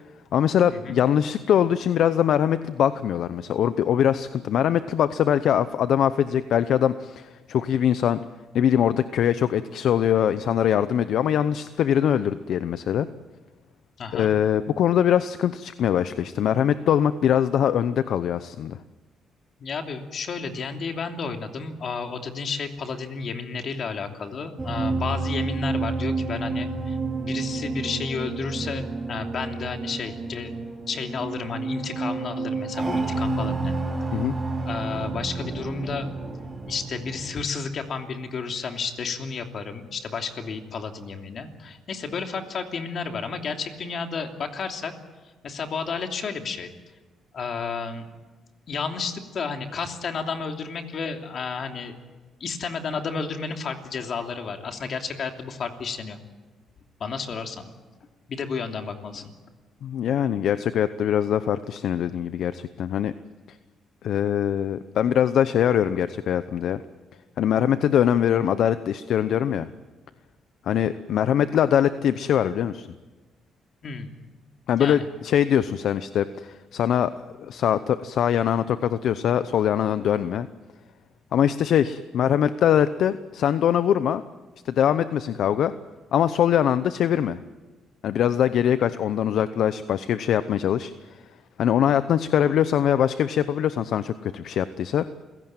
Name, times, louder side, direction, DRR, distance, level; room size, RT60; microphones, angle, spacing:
voice 1, 0.3-8.2 8.5-13.1 14.1-18.8 34.1-34.3 59.8-63.1 64.0-66.8 67.4-69.7 70.7-72.9 74.7-77.1 77.4-80.5 81.3-84.2 84.6-85.7 86.1-87.4 88.0-90.9 91.6-95.2, left 9 dB, 70° left, 13 dB, 0.8 m, -22 dB
voice 2, 14.0-14.3 19.6-30.5 30.9-33.8 34.6-36.1 36.7-44.9 45.4-46.7 47.3-48.1 48.7-52.0 52.4-56.2 57.0-57.7 58.3-59.3 73.8-74.1 74.8-75.1, left 5 dB, 55° left, 4 dB, 2.9 m, -32 dB
sound 1, 24.6-37.3, right 3 dB, 25° right, 7.0 m, -30 dB
28.5 x 17.0 x 9.0 m, 1.3 s
cardioid pair, 90°, 0 cm